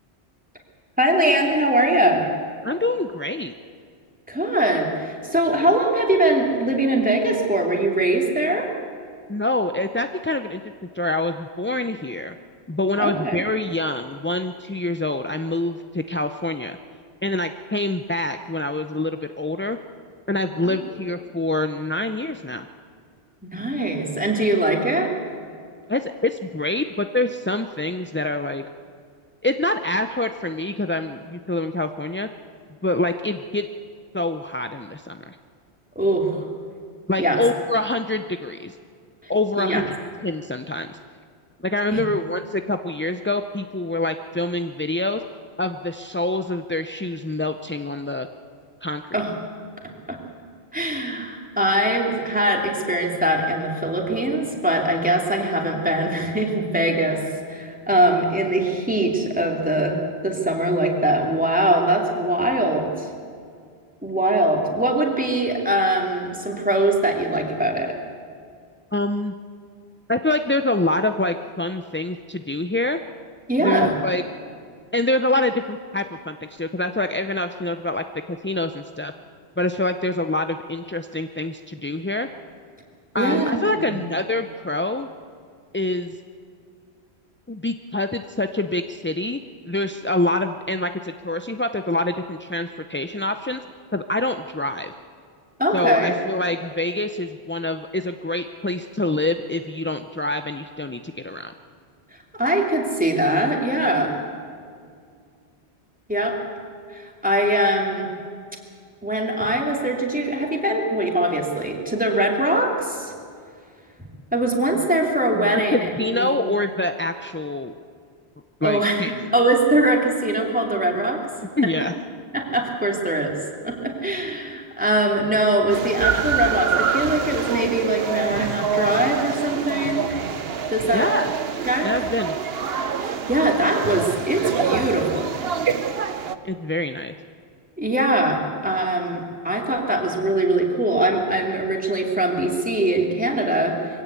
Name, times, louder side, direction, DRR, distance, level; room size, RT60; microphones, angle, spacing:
voice 1, 1.0-2.2 4.3-8.7 13.0-13.4 20.6-20.8 23.4-25.1 35.9-36.5 37.2-37.4 39.6-39.8 41.9-42.0 49.1-49.3 50.1-50.2 50.7-57.2 57.5-63.1 64.0-67.9 73.5-73.9 83.2-84.0 95.6-96.2 102.3-104.1 106.1-106.4 106.9-108.1 109.0-113.1 114.3-116.5 118.6-121.2 121.6-121.7 122.3-123.4 123.6-130.1 130.7-131.1 131.6-131.9 133.0-135.3 137.8-143.8, right 1 dB, 5° right, 0 dB, 2.9 m, -22 dB
voice 2, 2.6-3.5 9.3-10.6 10.9-12.4 12.7-16.8 17.2-19.8 20.3-22.7 25.9-28.6 29.4-32.3 32.8-33.6 34.1-35.4 37.1-38.7 39.3-39.9 40.2-40.9 41.6-45.2 45.6-48.3 48.8-49.2 68.9-69.3 70.1-73.0 73.6-74.2 74.9-79.1 79.6-82.3 83.1-85.1 85.7-86.2 87.5-89.4 89.7-93.6 93.9-94.9 95.7-101.5 115.4-117.7 118.6-119.2 121.6-121.9 130.9-131.3 131.8-132.4 136.4-137.1, left 2 dB, 20° left, 8 dB, 0.3 m, -25 dB
sound 1, 125.7-136.4, right 7 dB, 65° right, 1.1 m, -26 dB
23.0 x 16.5 x 8.3 m, 2.2 s
omnidirectional pair, 1.1 m